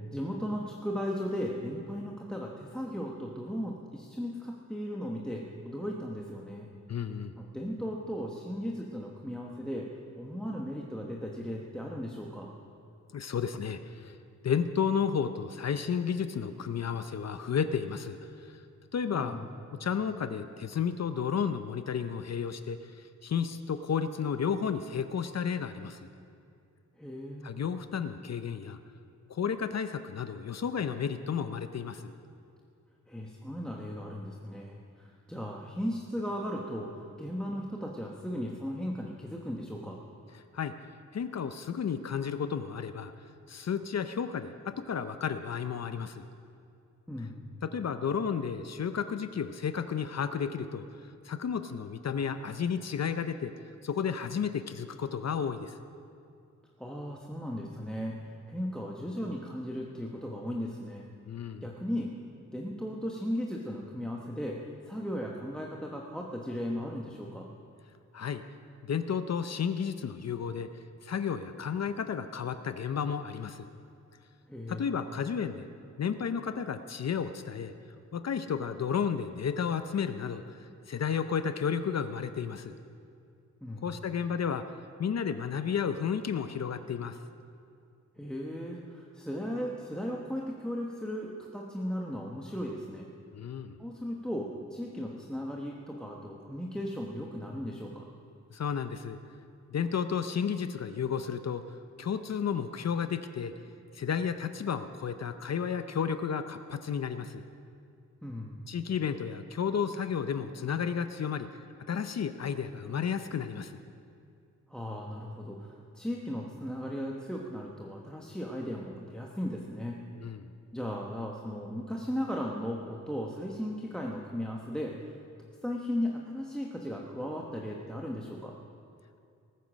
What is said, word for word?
地元の直売所で年配の方が手作業とドローンを一緒に使っているのを見て驚いたんですよね。うんうん、伝統と新技術の組み合わせで思わぬメリットが出た事例ってあるんでしょうか？そうですね。伝統農法と最新技術の組み合わせは増えています。例えばお茶農家で手摘みとドローンのモニタリングを併用して品質と効率の両方に成功した例があります。へ作業負担の軽減や高齢化対策など予想外のメリットも生まれています。えー、そのような例があるんですね。じゃあ品質が上がると現場の人たちはすぐにその変化に気づくんでしょうか？はい、変化をすぐに感じることもあれば数値や評価で後から分かる場合もあります。うん、例えばドローンで収穫時期を正確に把握できると作物の見た目や味に違いが出てそこで初めて気づくことが多いです。ああ、そうなんですね。変化を徐々に感じるっていうことが多いんですね。うん、逆に伝統と新技術の組み合わせで作業や考え方が変わった事例もあるんでしょうか？はい、伝統と新技術の融合で作業や考え方が変わった現場もあります。例えば果樹園で年配の方が知恵を伝え若い人がドローンでデータを集めるなど世代を超えた協力が生まれています。うん、こうした現場ではみんなで学び合う雰囲気も広がっています。へえ、世代、世代を超えて協力する形になるのは面白いですね。うん、そうすると地域のつながりとかあとコミュニケーションも良くなるんでしょうか？そうなんです。伝統と新技術が融合すると共通の目標ができて世代や立場を超えた会話や協力が活発になります。うん、地域イベントや共同作業でもつながりが強まり新しいアイデアが生まれやすくなります。ああ、なるほど。地域のつながりが強くなると新しいアイデアも出やすいんですね。うん、じゃあその昔ながらの農法と最新機械の組み合わせで特産品に新しい価値が加わった例ってあるんでしょうか？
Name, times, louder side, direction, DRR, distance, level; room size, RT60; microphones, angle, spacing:
voice 1, 0.1-6.7 7.4-9.9 10.2-12.5 19.1-19.4 27.0-27.5 33.1-36.9 37.2-40.0 47.1-47.5 56.8-61.1 61.6-62.1 62.5-67.5 74.5-74.9 83.6-83.9 88.2-93.1 93.8-98.1 108.2-108.6 114.7-120.0 120.7-124.9 125.6-128.6, equal, 5° left, -1 dB, 1.1 m, -36 dB
voice 2, 6.9-7.3 13.1-14.1 14.4-18.6 18.9-19.4 19.8-22.9 23.2-26.0 27.4-28.8 29.3-32.1 40.5-40.7 41.1-43.1 43.5-46.3 47.6-50.9 51.2-53.5 53.8-55.8 61.3-61.7 68.1-68.4 68.8-73.7 74.7-75.7 76.0-77.7 78.1-80.6 80.9-82.8 83.8-84.6 85.0-87.2 93.3-93.8 98.5-99.2 99.7-101.6 102.0-103.5 103.9-107.4 108.7-111.5 111.9-113.8 120.2-120.5, left 7 dB, 55° left, 10 dB, 0.6 m, -32 dB
19.5 x 9.3 x 6.3 m, 2.4 s
wide cardioid pair, 140°, 31 cm